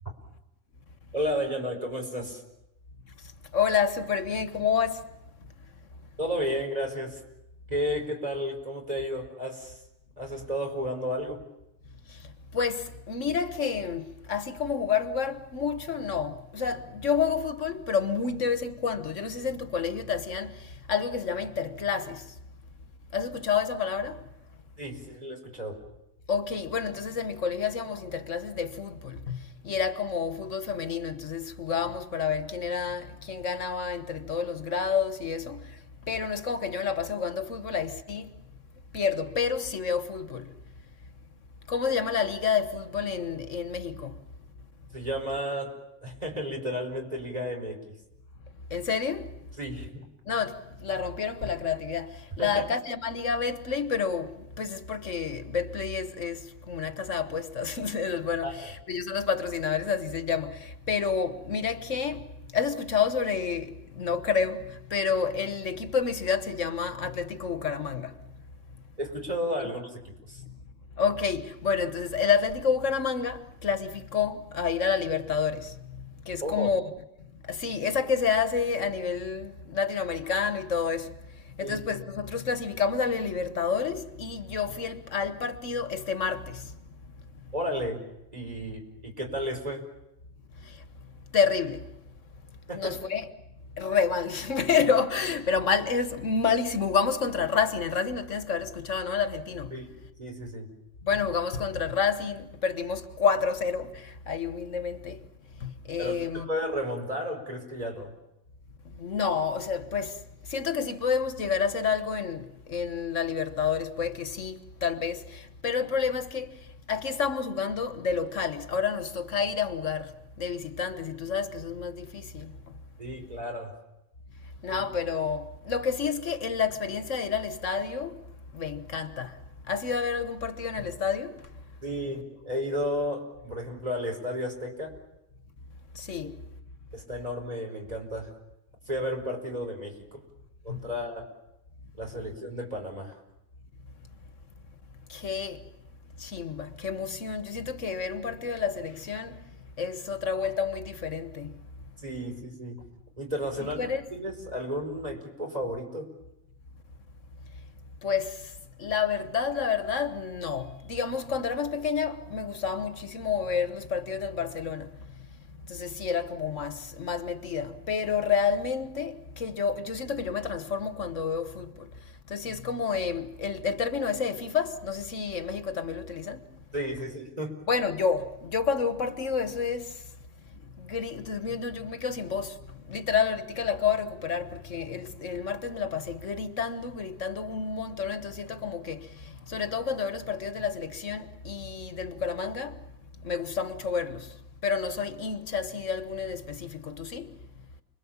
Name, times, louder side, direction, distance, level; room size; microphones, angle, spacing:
voice 1, 1.1-2.4 6.2-7.2 7.7-9.8 10.2-11.4 24.8-25.8 44.9-47.8 49.6-50.1 52.4-52.6 58.4-58.7 69.0-70.4 76.4-76.7 81.6-81.8 87.5-88.0 88.3-89.8 92.7-93.0 99.7-99.9 100.2-100.7 106.0-108.1 123.0-123.7 124.7-124.8 131.8-134.9 136.9-138.3 138.9-140.2 140.6-141.3 142.0-143.1 152.0-152.8 153.2-153.8 154.1-156.1 176.7-177.5, equal, 30° right, 5.1 m, -33 dB
voice 2, 3.5-5.0 12.5-20.5 20.9-22.2 23.1-24.2 26.3-29.4 29.6-35.6 36.1-38.3 38.9-40.5 41.7-44.2 48.7-49.3 50.3-56.4 56.7-62.3 62.5-68.1 69.6-69.7 71.0-76.8 77.5-81.1 81.6-86.6 91.3-91.8 92.7-93.3 93.8-99.7 101.0-105.2 105.6-106.5 109.0-110.1 110.5-116.5 116.9-120.1 120.4-122.5 124.6-128.2 128.5-129.3 129.7-131.3 136.0-136.3 140.7-140.8 145.1-145.6 146.2-149.4 149.8-151.5 153.6-154.0 158.0-158.4 158.8-164.9 165.7-171.9 172.3-176.4 177.7-179.9 180.8-182.5 182.9-189.1 189.5-192.8 193.2-194.3 194.6-197.3, left 6 dB, 80° left, 1.6 m, -29 dB
29.5 x 22.5 x 7.3 m
omnidirectional pair, 1.3 m